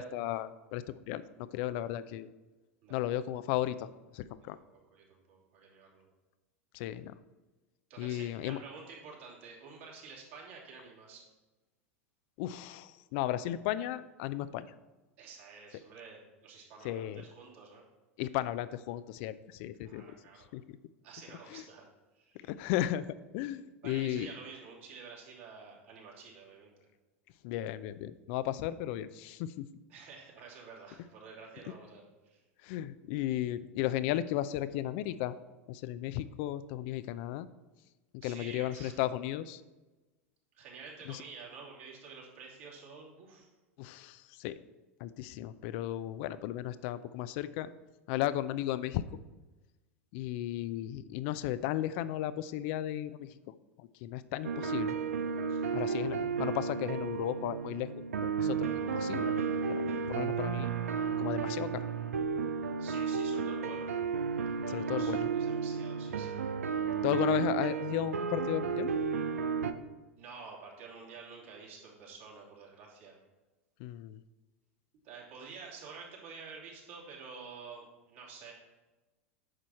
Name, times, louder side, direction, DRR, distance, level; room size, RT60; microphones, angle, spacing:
voice 1, 0.0-2.3 2.9-3.9 4.1-4.6 6.7-7.2 8.0-8.6 12.4-14.7 16.8-17.3 18.2-20.2 20.5-20.8 21.5-21.6 22.4-24.3 27.4-29.7 32.6-35.4 35.7-37.5 38.2-39.6 41.1-41.2 43.8-44.6 45.0-47.7 48.1-49.0 50.1-55.0 55.7-57.9 58.2-59.8 60.1-60.7 61.2-61.9 64.7-65.3 67.0-68.9 73.8-74.2, left 13 dB, 55° left, 14 dB, 0.4 m, -35 dB
voice 2, 4.5-6.1 7.9-11.2 15.2-17.8 19.8-20.5 21.0-21.8 22.1-22.5 23.8-26.9 29.9-32.4 33.3-33.4 38.2-38.9 40.5-43.5 55.5-55.6 62.8-63.9 64.5-66.4 70.2-73.2 75.0-78.5, right 5 dB, 60° right, -2 dB, 3.0 m, -50 dB
sound 1, 54.4-69.7, right 6 dB, 80° right, 0.6 m, -33 dB
9.6 x 6.2 x 4.3 m, 1.2 s
hypercardioid pair, 90°, 8 cm